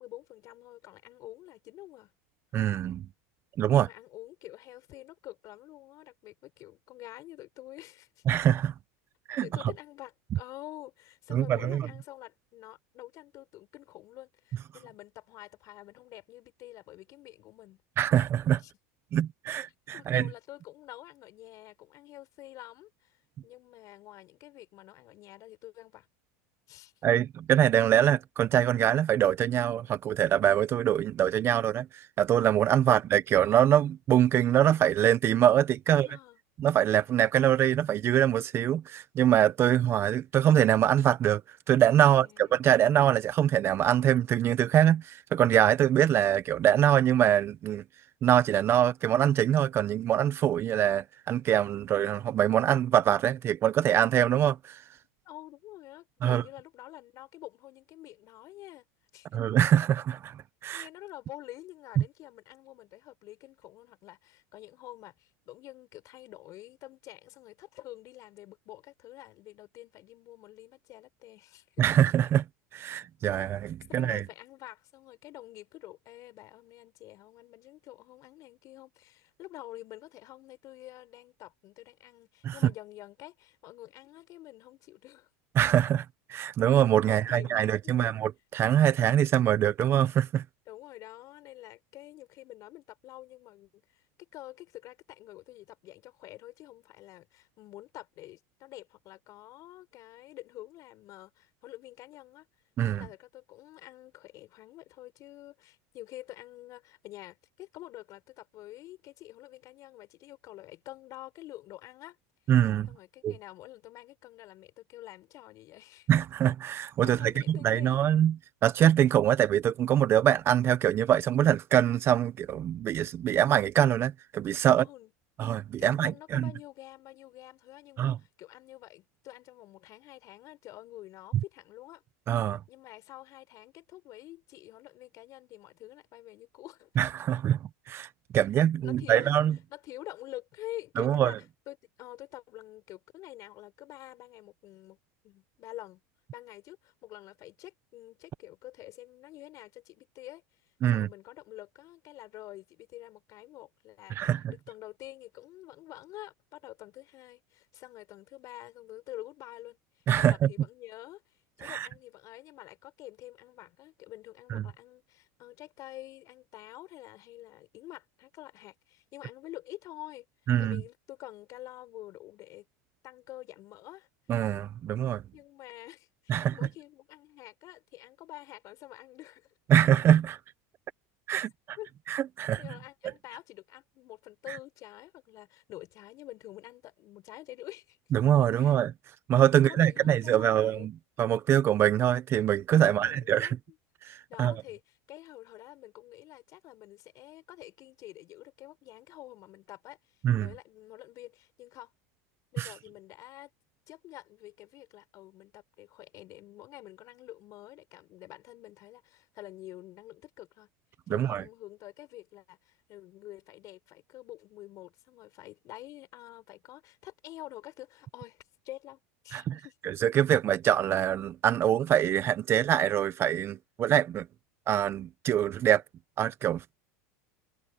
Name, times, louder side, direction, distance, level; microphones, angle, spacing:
voice 1, 0.0-2.1 3.7-8.2 9.4-17.8 18.6-18.7 19.9-23.2 23.4-26.1 26.7-26.9 32.9-33.0 35.9-36.4 42.1-42.8 55.2-58.8 59.1-59.4 60.7-71.8 72.8-72.9 73.9-85.3 87.0-88.1 90.7-94.0 94.3-102.5 102.9-112.2 112.9-116.1 117.0-118.1 124.7-125.1 125.8-132.0 132.7-136.9 138.8-139.3 139.7-141.4 141.7-145.0 145.2-146.0 146.3-150.4 150.9-161.2 161.6-170.2 170.6-172.6 173.0-174.1 175.3-179.5 181.3-181.5 181.8-181.9 182.6-188.0 188.5-188.8 189.5-190.9 192.8-193.8 194.1-201.9 202.5-203.5 203.9-210.7 211.1-219.7, left 16 dB, 45° left, 6.5 m, -47 dB
voice 2, 2.5-3.0 3.6-3.9 8.3-8.7 9.3-9.5 11.3-11.9 18.0-18.6 19.1-20.2 27.0-36.1 36.6-41.4 41.7-47.8 48.2-54.8 56.2-56.4 59.3-60.9 71.8-72.4 72.7-74.2 82.4-82.5 85.6-90.4 102.8-103.1 112.5-112.9 113.2-113.3 116.1-118.4 118.6-124.8 125.4-126.5 128.0-128.2 132.3-132.6 137.0-137.6 137.9-138.1 138.3-139.5 141.0-141.3 150.8-151.1 154.1-154.4 160.1-160.5 161.6-161.9 164.5-164.6 170.5-170.8 174.3-175.2 176.3-176.6 179.7-180.4 181.3-181.5 182.1-182.6 188.1-188.9 189.3-190.9 191.2-193.6 194.0-194.5 200.2-200.5 202.6-202.7 211.1-211.4 219.3-219.5 219.8-224.3 224.7-225.8 226.2-226.7, right 10 dB, 30° right, 0.6 m, -24 dB
supercardioid pair, 140°, 8 cm